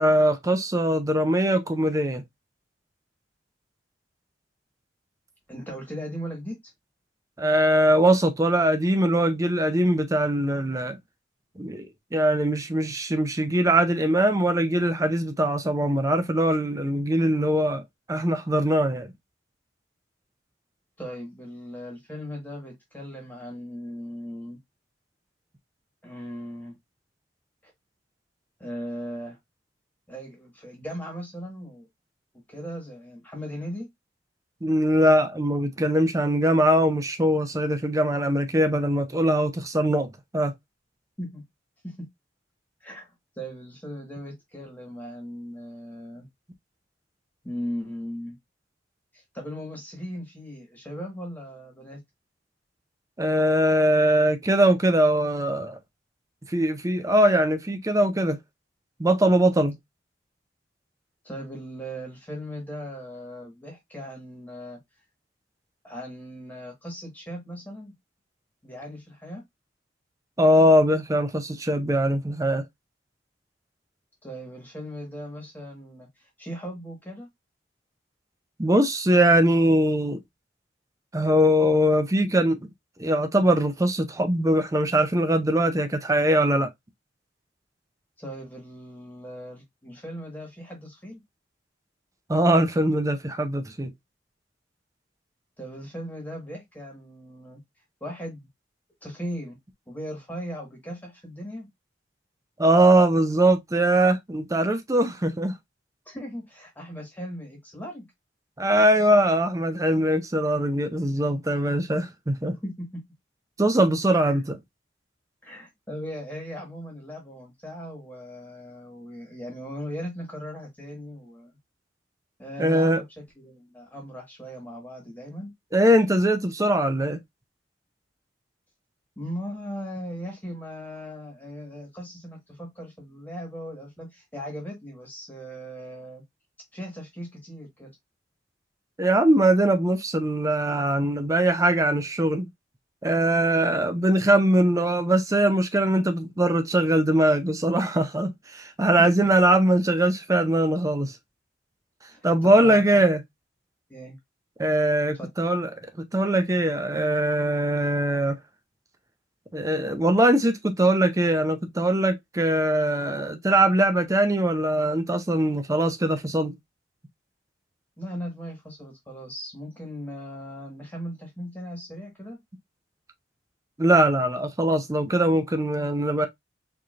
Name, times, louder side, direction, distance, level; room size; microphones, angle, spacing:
voice 1, 0.0-2.2 7.4-11.0 11.6-11.9 12.1-17.8 18.1-19.1 34.6-40.1 40.3-40.5 53.2-55.8 56.5-58.4 59.0-59.8 70.4-72.6 78.6-80.2 81.1-82.6 83.0-86.7 92.3-93.9 102.6-105.5 108.6-112.6 113.6-114.6 122.6-123.0 125.7-127.2 139.0-142.5 143.0-151.2 152.2-153.2 154.6-155.7 156.0-158.4 159.5-166.5 173.8-176.3, right 1 dB, 15° right, 0.5 m, -21 dB
voice 2, 5.5-6.6 21.0-24.6 26.0-26.8 27.6-27.7 28.6-29.4 30.1-31.9 32.5-33.9 41.2-41.4 41.8-42.1 42.8-46.3 47.4-48.4 49.1-52.0 61.2-64.8 65.8-67.9 68.6-69.4 74.2-77.3 88.2-91.2 95.6-97.6 98.0-98.5 99.0-99.6 99.9-101.7 106.1-108.1 112.6-113.0 114.2-114.4 115.4-121.6 122.4-125.5 129.2-136.2 136.7-137.9 149.0-149.2 152.1-153.1 153.9-154.2 155.1-155.3 168.0-172.4, equal, 10° left, 1.4 m, -38 dB
4.6 x 2.7 x 2.4 m
head